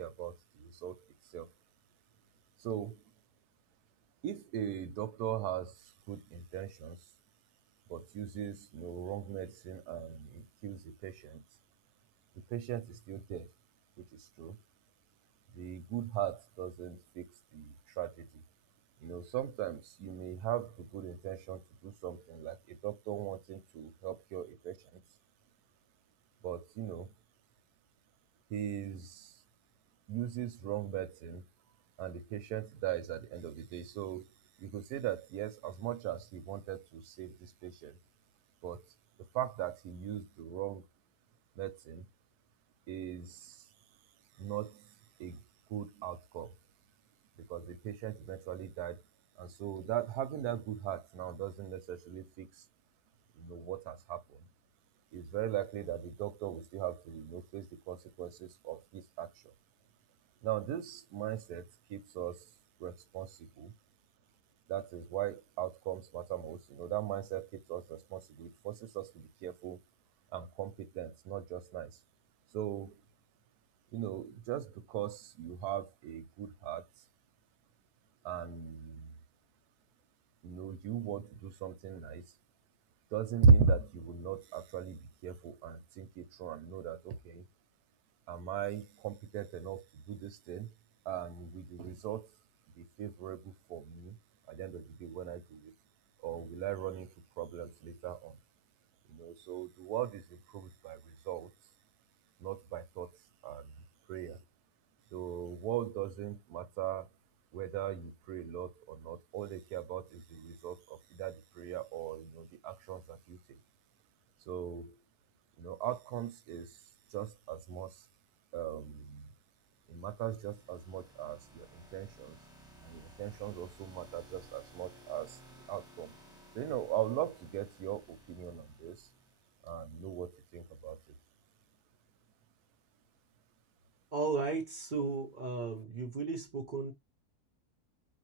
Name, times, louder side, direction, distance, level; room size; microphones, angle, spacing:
voice 1, 0.0-1.5 2.6-3.0 4.2-7.0 7.9-11.4 12.5-13.5 14.0-14.6 15.5-18.4 19.0-25.0 26.4-27.1 28.5-29.4 30.1-31.4 32.0-34.3 34.6-38.0 38.6-38.9 39.3-40.8 41.6-42.0 42.9-43.6 44.4-45.4 45.7-46.6 47.4-49.0 49.4-52.6 53.3-54.5 55.1-59.5 60.4-62.5 62.8-63.7 64.7-69.8 70.3-72.0 72.5-73.0 73.9-77.0 78.2-79.2 80.4-82.3 83.1-87.4 88.3-90.7 91.1-92.3 92.7-94.2 94.5-95.7 96.2-98.4 99.1-101.5 102.4-103.1 103.4-103.8 104.1-104.4 105.1-107.1 107.5-113.6 114.5-115.0 115.6-116.8 117.1-118.0 118.5-119.3 119.9-122.4 122.8-125.4 125.7-126.1 126.5-129.1 129.6-131.2, right 8 dB, 85° right, 1.1 m, -38 dB
sound 1, 119.7-129.6, right 1 dB, 5° right, 0.9 m, -58 dB
voice 2, 134.1-136.9, right 4 dB, 50° right, 0.6 m, -35 dB
4.6 x 2.5 x 3.0 m
omnidirectional pair, 1.6 m